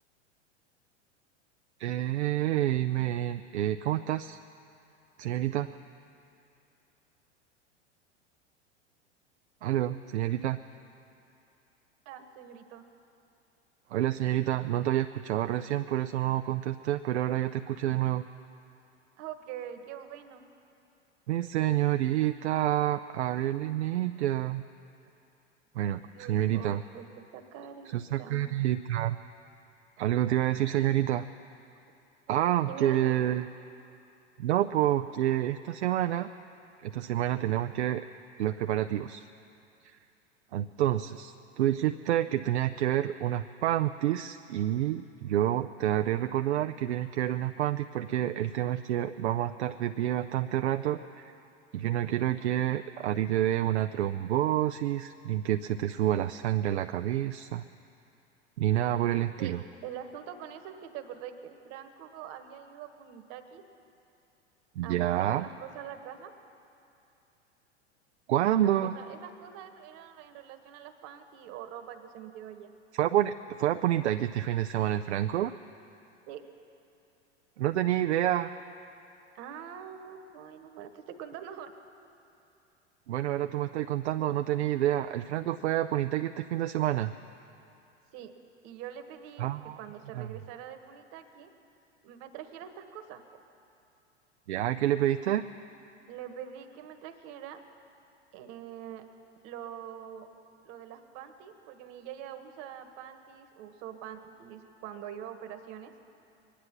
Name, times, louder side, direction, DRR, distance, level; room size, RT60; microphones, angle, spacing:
voice 1, 1.8-4.4 5.2-5.7 9.6-10.6 13.9-18.3 21.3-24.6 25.7-26.8 27.9-29.2 30.0-31.3 32.3-33.5 34.4-36.3 36.8-38.1 38.4-39.2 40.5-51.3 51.7-57.6 58.6-59.6 64.8-65.5 68.3-68.9 72.9-75.5 77.6-78.5 83.1-87.1 89.4-89.8 90.2-90.3 94.5-95.5, right 12 dB, 65° right, 8 dB, 0.5 m, -28 dB
voice 2, 12.0-12.9 19.2-20.4 25.8-28.5 32.7-33.3 59.4-59.6 59.8-63.6 64.8-66.3 68.4-72.7 76.3-76.4 79.3-81.7 88.1-88.3 88.6-91.5 92.0-93.2 96.1-97.6 98.3-99.1 99.4-100.3 100.6-105.9, right 9 dB, 45° right, 7 dB, 1.4 m, -44 dB
24.0 x 10.0 x 5.9 m, 2.7 s
figure-of-eight pair, 90°, 36 cm